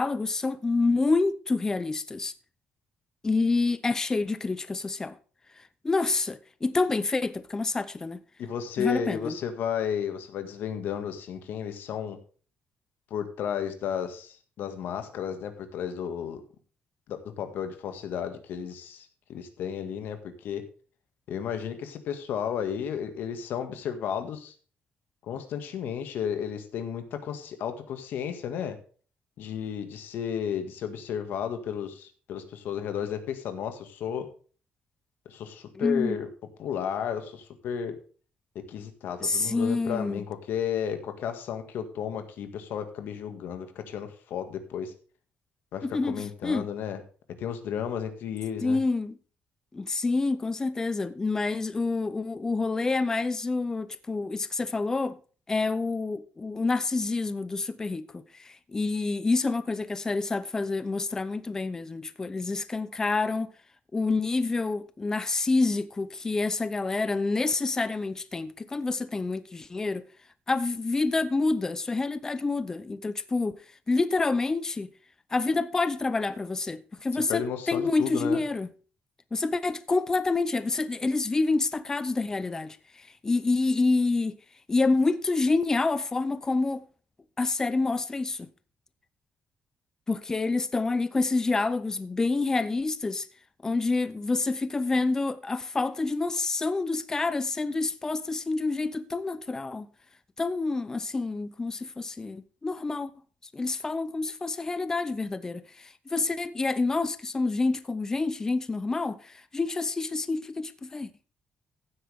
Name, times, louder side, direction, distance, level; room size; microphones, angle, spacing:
voice 1, 0.0-2.3 3.2-5.2 5.8-8.2 8.8-9.3 35.8-36.2 39.2-40.2 45.8-46.7 48.6-49.2 49.7-55.2 55.5-63.5 63.9-70.0 70.5-73.5 73.9-74.9 75.3-78.7 79.3-82.8 83.2-84.4 84.7-86.9 87.4-88.5 90.1-93.3 93.6-99.9 100.4-103.1 103.5-111.1, left 3 dB, 15° left, 0.6 m, -28 dB
voice 2, 8.4-12.2 13.1-16.4 17.1-20.6 21.3-24.5 25.2-28.8 29.4-34.3 35.3-36.3 36.6-38.0 38.7-44.9 45.7-47.0 47.4-48.8 77.1-78.4, left 8 dB, 70° left, 2.0 m, -33 dB
15.5 x 8.3 x 3.6 m
cardioid pair, 165°, 3 cm